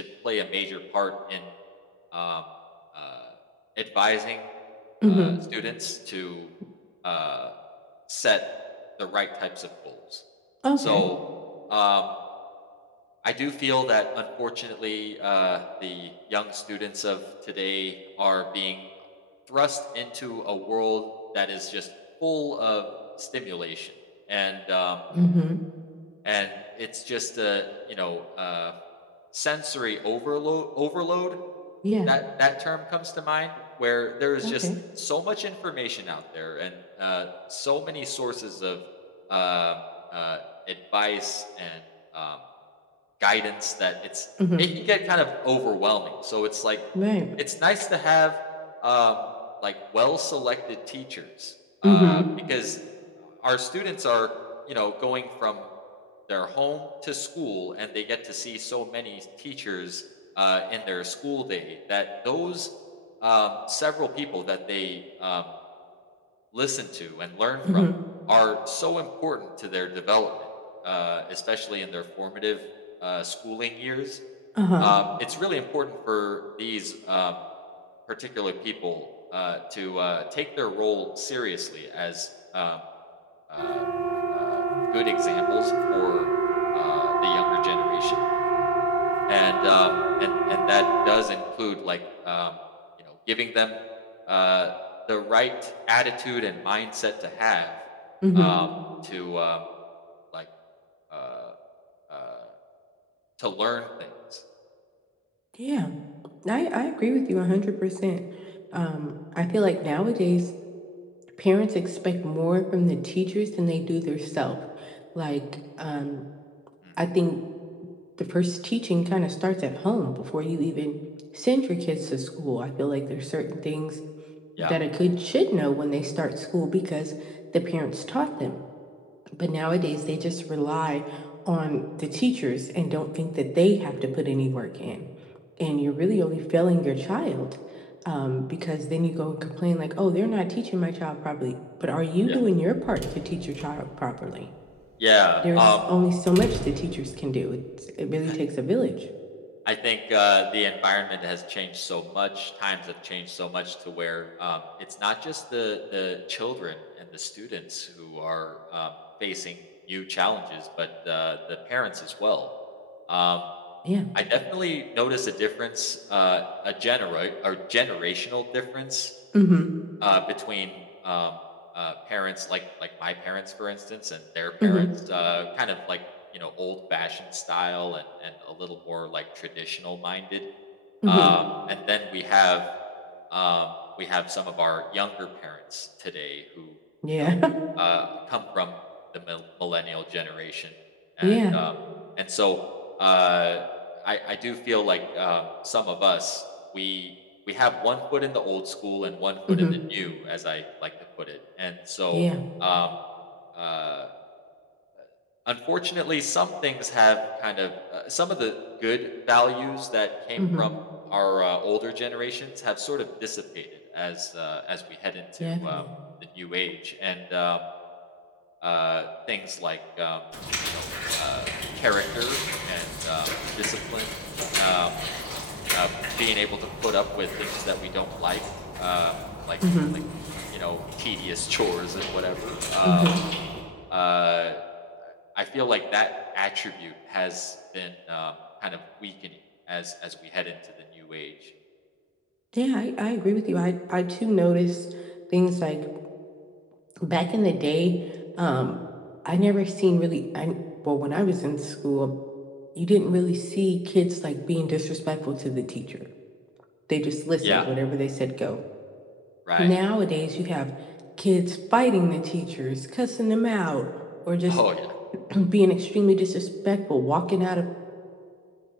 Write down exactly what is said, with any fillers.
play a major part in um, uh, advising uh, Mhm. students to uh, set the right types of goals. Okay. So um, I do feel that unfortunately uh, the young students of today are being thrust into a world that is just full of stimulation and um, Mhm. and it's just a you know uh, sensory overload overload Yeah. that that term comes to mind where there is just Okay. so much information out there and uh, so many sources of uh, uh, advice and um, guidance that it's it can Mhm. get kind of overwhelming. So it's like Right. it's nice to have um, like well selected teachers uh, Mhm. because our students are you know going from their home to school and they get to see so many teachers uh, in their school day that those um, several people that they um, listen to and learn from Mhm. are so important to their development, uh, especially in their formative uh, schooling years. Uh-huh. Um, it's really important for these um, particular people uh, to uh, take their role seriously as um, uh, uh, good examples for uh, the younger generation and um, and and that does include like um, you know giving them uh, the right attitude and mindset to have um, Mhm. to um, like uh, uh, to learn things. Yeah. I I agree with you one hundred percent. Um, I feel like nowadays parents expect more from the teachers than they do their self. Like, um, Mm, I think the first teaching kind of starts at home before you even send your kids to school. I feel like there's certain things yeah. that a kid should know when they start school because the parents taught them. But nowadays they just rely on the teachers and don't think that they have to put any work in. And you're really only failing your child um, because then you go and complain like, oh, they're not teaching my child properly. But are you Yeah. doing your part to teach your child properly? Yeah. There's Um, only so much the teachers can do. It's, it really takes a village. I think uh, the environment has changed so much. Times have changed so much to where um, it's not just the the children and the students who are um, facing new challenges, but uh, the parents as well. Um, Yeah. I definitely notice a difference, uh, a genera- or generational difference Mm-hmm. uh, between um, uh, parents, like like my parents, for instance, and their parents, Mm-hmm. uh, kind of like you know old fashioned style and and a little more like traditional minded. Um, Mm-hmm. and then we have um, we have some of our younger parents today who you Yeah. know uh, come from the mil- millennial generation, and Yeah. um, and so uh, I I do feel like um, some of us we we have one foot in the old school and one foot in the Mm-hmm. new, as I like to put it. And so, Yeah. um, uh, unfortunately, some things have kind of uh, some of the good values that came from Mm-hmm. our uh, older generations have sort of dissipated as uh, as we head into um, Definitely. the new age, and um, uh, things like um, you know uh, character and um, discipline. Um, uh, Being able to put up with things that we don't like, um, like like Mm-hmm. you know tedious chores and whatever. Um, Mm-hmm. uh, I feel like that attribute has been um, kind of weakening as as we head into the new age. Yeah, I, I agree with you. I, I too noticed things like back in the day, um, I never seen really I well, when I was in school, you didn't really see kids like being disrespectful to the teacher. They just listened, Yeah, whatever they said go. right. Nowadays you have kids fighting the teachers, cussing them out, or just Oh yeah, being extremely disrespectful, walking out of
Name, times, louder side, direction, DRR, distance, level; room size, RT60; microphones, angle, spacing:
voice 1, 0.0-1.4 2.1-2.4 2.9-3.3 3.8-4.5 5.1-6.5 7.0-7.5 8.1-8.4 9.0-10.2 10.8-11.2 11.7-12.1 13.2-17.2 17.6-18.8 19.5-21.1 21.3-21.9 22.2-22.9 23.2-23.9 24.3-25.0 26.2-28.7 29.3-31.4 32.1-33.5 33.8-34.7 35.0-38.8 39.3-39.8 40.1-40.4 40.9-41.8 42.1-42.4 43.2-44.3 44.6-46.8 47.4-48.3 48.8-49.2 49.6-51.5 51.8-52.2 52.5-52.8 53.4-54.3 54.7-55.7 56.3-60.0 60.4-62.7 63.2-65.4 66.5-67.8 68.3-70.3 70.8-72.6 73.0-74.2 74.8-77.4 78.2-79.1 79.3-82.3 82.5-82.8 83.5-83.9 84.3-84.6 84.9-86.3 86.7-88.2 89.3-92.0 92.2-92.5 93.0-93.8 94.3-94.7 95.1-97.7 98.3-98.7 99.0-99.6 100.3-100.4 101.1-101.6 102.1-102.5 103.4-103.9 104.3-104.4 124.6-124.7 142.3-142.4 145.0-145.9 149.7-154.6 155.0-158.9 159.2-159.6 159.9-162.5 163.1-163.4 164.1-169.1 170.0-171.3 171.7-176.0 176.3-180.4 181.1-181.4 181.7-182.6 183.3-183.7 184.0-186.7 187.2-187.3 187.8-188.7 189.1-190.7 191.2-191.7 192.2-192.6 193.0-193.6 194.0-196.4 196.7-197.1 197.5-199.4 199.9-200.9 201.3-202.2 202.6-202.9 203.5-204.2 205.0-205.1 205.5-208.5 208.8-210.7 211.1-213.7 213.9-215.8 216.4-217.6 218.6-220.2 220.7-220.9 221.2-222.4 222.6-223.3 223.6-224.1 224.5-224.9 225.7-225.9 226.2-228.4 228.8-229.2 229.5-229.6 230.5-233.1 233.9-234.6 235.0-236.1 236.3-238.3 238.6-239.1 239.7-240.5 241.0-241.3 257.4-257.6 259.5-259.7 264.5-264.9, left 4 dB, 50° left, 10 dB, 0.5 m, -26 dB
voice 2, 5.0-5.4 10.6-11.0 25.1-25.6 31.8-32.1 34.4-34.8 44.4-44.6 46.9-47.3 51.8-52.3 67.6-68.0 74.5-74.9 98.2-98.6 105.6-105.9 106.4-110.5 111.4-115.4 115.8-116.2 117.0-117.4 118.2-121.0 121.3-124.0 124.6-128.6 129.4-135.0 135.6-137.5 137.7-141.6 141.8-144.5 145.4-145.6 145.9-147.6 148.0-149.0 163.8-164.1 169.3-169.7 174.6-174.9 181.0-181.3 187.0-187.5 191.2-191.6 199.5-199.8 202.1-202.4 210.4-210.7 215.4-215.9 229.6-230.0 232.8-233.2 242.5-245.8 247.0-248.8 249.2-250.6 250.8-252.1 252.8-256.0 256.9-258.6 259.6-260.7 261.2-263.9 264.3-264.6 265.3-267.7, equal, 5° right, 3 dB, 0.7 m, -24 dB
Siren, 83.6-91.2, right 4 dB, 70° right, 1.0 m, -24 dB
sound 1, 142.4-147.6, right 2 dB, 30° right, 1.1 m, -38 dB
sound 2, 220.3-233.6, left 1 dB, 80° left, 4.1 m, -33 dB
24.5 x 10.5 x 4.0 m, 2.3 s
head